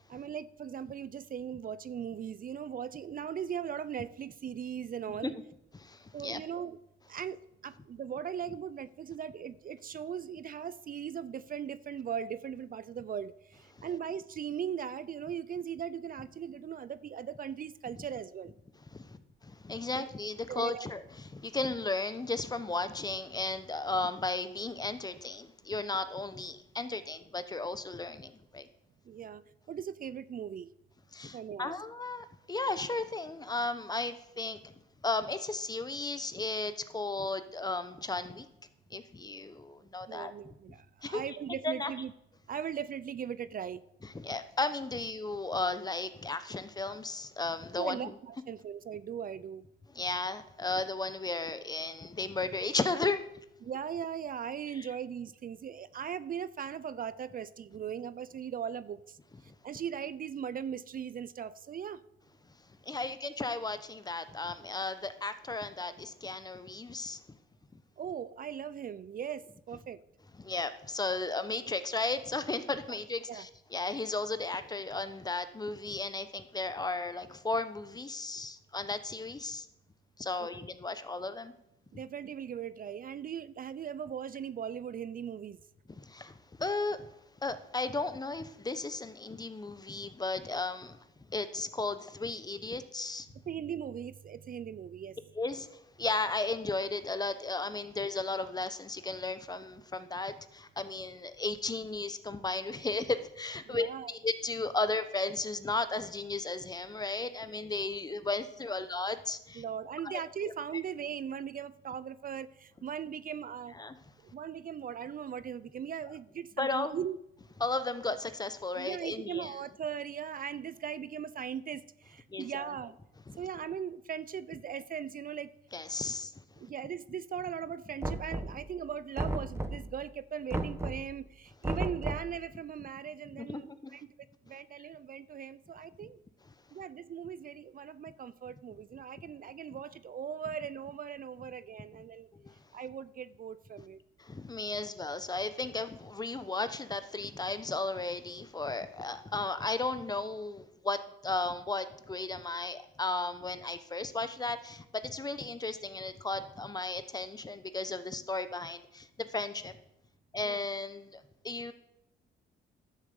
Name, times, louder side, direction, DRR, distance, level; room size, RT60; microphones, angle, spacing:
voice 1, 0.0-5.4 6.1-6.8 7.1-18.5 19.9-20.0 20.5-20.9 29.1-29.4 29.7-30.7 31.3-31.7 40.1-42.1 42.5-43.8 47.8-49.6 53.6-59.2 59.6-62.0 68.0-70.0 72.9-73.0 73.3-73.5 80.4-80.5 81.9-85.6 93.5-95.2 103.7-104.1 108.7-108.9 109.5-113.8 114.3-117.2 118.8-122.9 123.4-125.5 126.6-134.1 134.4-136.2 136.7-142.3 142.7-144.0 144.8-144.9 160.4-160.6, right 8 dB, 45° right, 17 dB, 0.5 m, -39 dB
voice 2, 5.7-6.4 13.7-13.9 18.9-28.7 31.1-34.7 35.0-38.5 38.9-40.5 41.0-41.4 41.6-41.9 44.1-48.2 49.9-53.3 54.7-54.9 59.5-59.6 62.8-67.4 70.4-79.7 80.2-81.5 86.0-87.1 87.4-91.0 91.3-93.3 95.3-109.6 110.0-110.2 113.7-114.0 116.6-116.9 117.6-119.5 122.3-122.7 123.3-123.4 125.7-126.4 133.3-133.9 142.3-142.5 144.2-159.7 160.3-161.7, left 3 dB, 20° left, 12 dB, 1.0 m, -35 dB
Knock, 128.0-128.7 129.2-130.0 130.5-131.1 131.6-132.4, right 2 dB, 15° right, 1.2 m, -34 dB
11.5 x 7.4 x 7.0 m, 0.82 s
cardioid pair, 90°, 20 cm